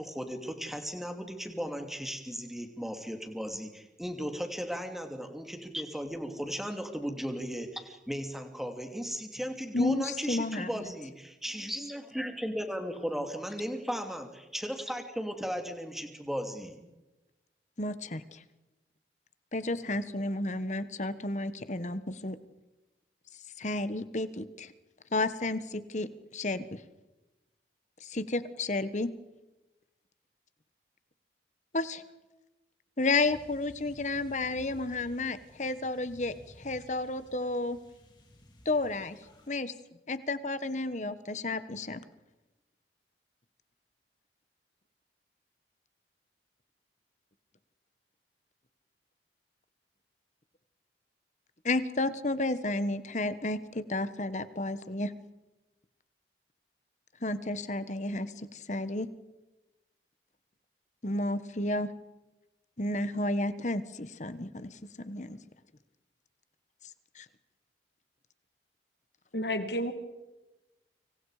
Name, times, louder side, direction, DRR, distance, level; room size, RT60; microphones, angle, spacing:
voice 1, 0.0-16.8, equal, ahead, 5 dB, 2.7 m, -36 dB
voice 2, 9.7-10.7 17.8-18.4 19.5-22.4 23.6-24.7 25.1-26.8 28.0-29.1 31.7-32.0 33.0-37.8 38.6-39.2 39.5-39.7 40.1-42.0 51.6-55.1 57.2-59.1 61.0-61.9 62.8-64.8 65.0-65.4 67.1-67.2, left 2 dB, 40° left, 13 dB, 1.3 m, -32 dB
sound 1, 33.2-39.5, equal, 25° left, 4.3 m, -55 dB
voice 3, 69.3-69.9, equal, 70° left, 8 dB, 2.5 m, -30 dB
30.0 x 26.0 x 5.0 m, 1.0 s
head